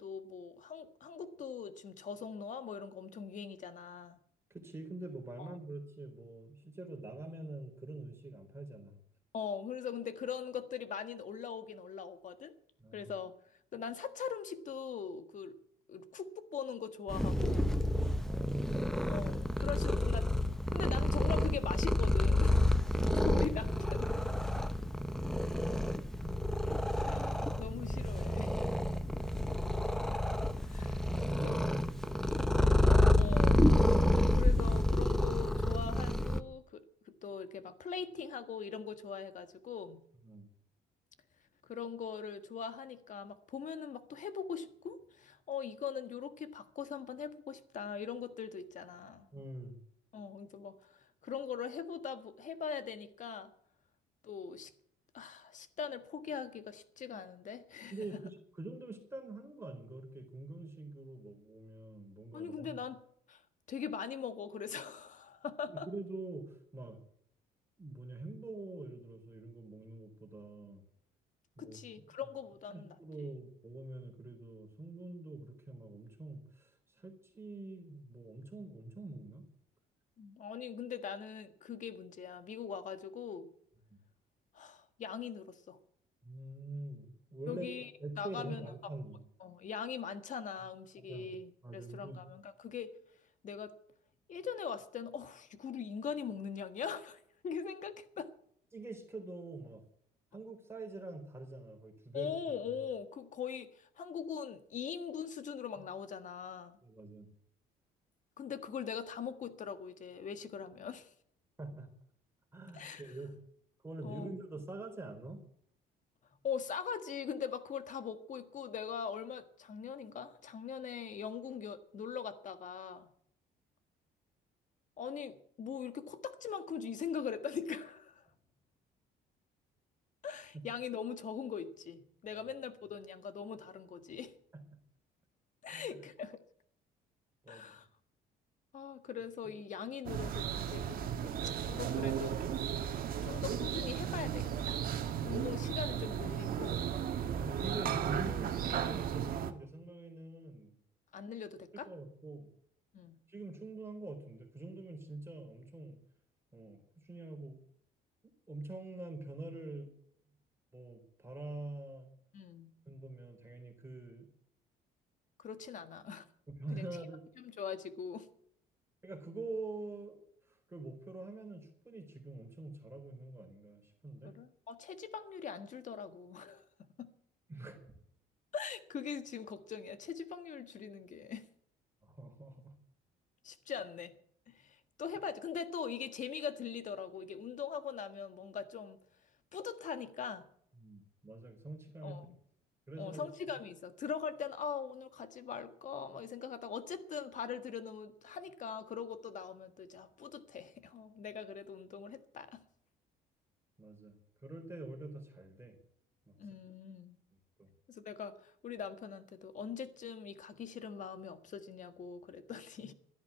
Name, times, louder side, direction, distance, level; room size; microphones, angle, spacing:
voice 1, 0.0-4.2 5.4-5.6 9.3-12.5 12.9-13.3 13.7-15.6 15.9-17.7 19.1-20.3 20.7-22.7 23.1-24.2 27.0-28.5 30.6-31.0 31.3-31.5 33.2-33.7 34.3-40.0 41.6-49.2 50.1-53.5 54.2-54.7 55.1-57.9 62.3-63.0 63.3-63.4 63.7-65.9 71.6-72.9 80.2-83.5 84.5-85.8 87.5-87.9 88.2-88.7 89.4-92.9 93.4-93.7 94.3-98.3 102.1-106.8 108.4-111.1 112.7-113.1 114.0-114.3 116.4-123.1 125.0-128.2 130.2-134.3 135.6-136.4 137.5-137.9 138.7-142.4 143.2-144.8 145.2-146.9 151.1-151.9 152.9-153.2 162.3-162.8 165.4-166.3 166.7-166.9 167.4-168.3 174.2-177.1 178.5-181.5 183.4-184.1 184.5-189.0 189.5-190.5 192.0-192.4 193.0-202.6 206.4-207.1 207.9-212.9, left 7 dB, 50° left, 1.6 m, -42 dB
voice 2, 4.5-9.0 12.8-13.1 17.9-19.0 19.6-20.5 20.8-20.9 23.0-23.3 26.2-26.3 27.6-27.7 29.6-29.9 31.2-32.8 40.2-40.5 49.3-49.8 57.9-62.8 65.7-67.0 67.8-70.8 71.6-72.0 72.7-79.4 83.9-84.0 86.2-89.2 91.1-91.3 91.6-92.3 98.7-99.8 100.3-102.4 102.6-102.7 106.8-107.3 111.6-111.9 112.5-113.4 113.8-115.4 132.3-132.4 134.5-134.6 135.7-136.0 137.4-137.6 147.4-150.8 151.7-152.5 153.3-156.0 156.5-157.6 158.5-159.9 160.7-162.1 162.9-164.3 166.5-167.2 169.0-174.3 177.5-177.9 182.0-182.7 190.7-192.3 192.9-193.6 203.8-204.2 204.4-205.8 206.3-206.4 207.6-207.7, right 2 dB, 15° right, 4.3 m, -45 dB
Purr, 17.1-36.4, left 1 dB, ahead, 0.8 m, -29 dB
sound 1, 140.0-149.5, right 9 dB, 60° right, 1.5 m, -35 dB
12.5 x 10.5 x 8.4 m
cardioid pair, 110°, 17 cm